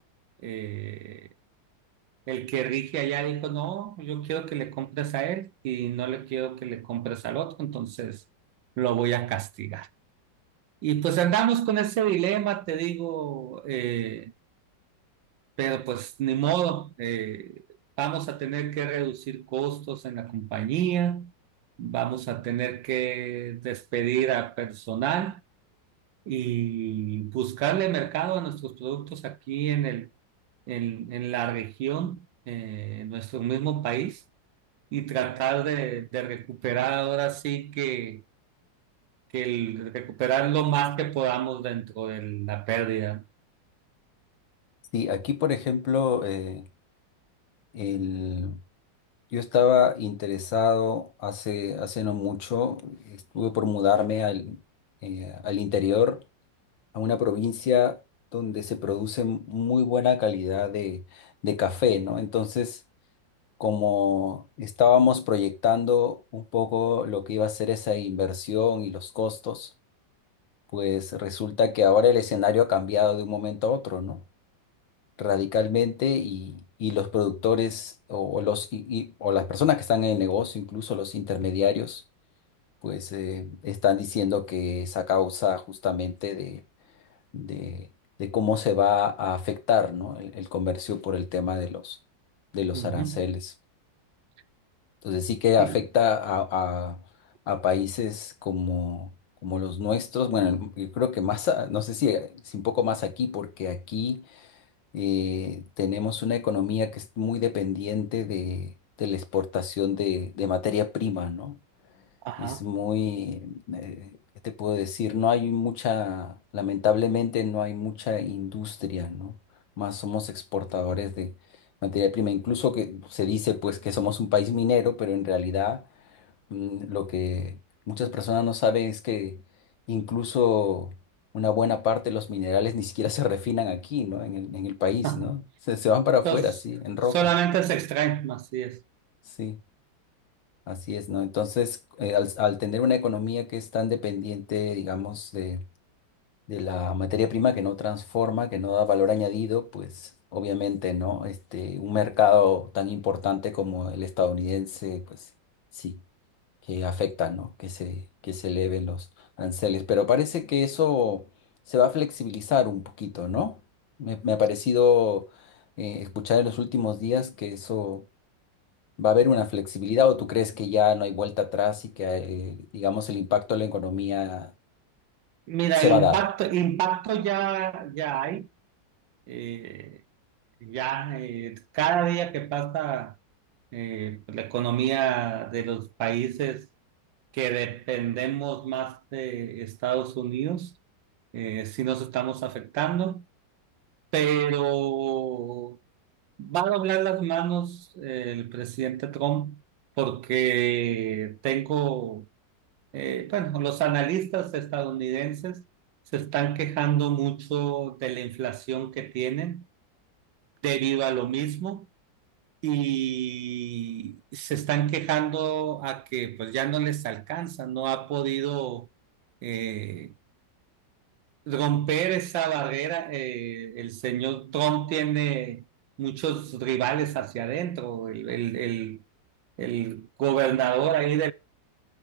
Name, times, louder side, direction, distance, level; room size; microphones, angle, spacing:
voice 1, 0.4-1.3 2.3-8.2 8.8-9.9 10.8-14.3 15.6-17.6 18.0-21.3 21.8-25.4 26.3-30.1 30.7-34.2 34.9-38.2 39.3-43.2 92.7-93.2 95.6-95.7 112.2-112.6 135.0-135.3 136.2-136.5 137.1-138.8 175.5-178.5 179.3-180.0 180.6-183.1 183.7-186.7 187.3-190.7 191.3-193.2 194.1-195.8 196.4-199.6 200.0-202.3 202.9-205.6 206.1-209.7 210.6-211.9 212.6-218.9 219.4-220.1 221.5-225.6 226.0-229.0 229.6-231.3, right 12 dB, 80° right, 1.5 m, -28 dB
voice 2, 44.9-46.7 47.7-48.6 49.3-54.6 55.0-56.2 56.9-58.0 58.3-62.8 63.6-69.7 70.7-74.2 75.2-82.0 82.8-86.6 87.3-87.9 88.2-92.0 92.5-93.5 95.0-97.0 97.5-99.1 99.4-104.2 104.9-108.7 109.0-111.6 112.4-114.1 114.4-119.3 119.8-121.3 121.8-125.8 126.5-127.6 127.9-129.4 129.9-130.9 131.3-135.4 135.7-137.2 139.4-139.6 140.7-145.6 146.5-155.0 155.8-156.0 156.7-159.1 159.4-161.2 161.7-163.6 164.0-165.3 165.8-168.0 169.0-174.5 175.8-176.2, left 8 dB, 85° left, 2.0 m, -26 dB
14.5 x 9.3 x 3.2 m
omnidirectional pair, 2.0 m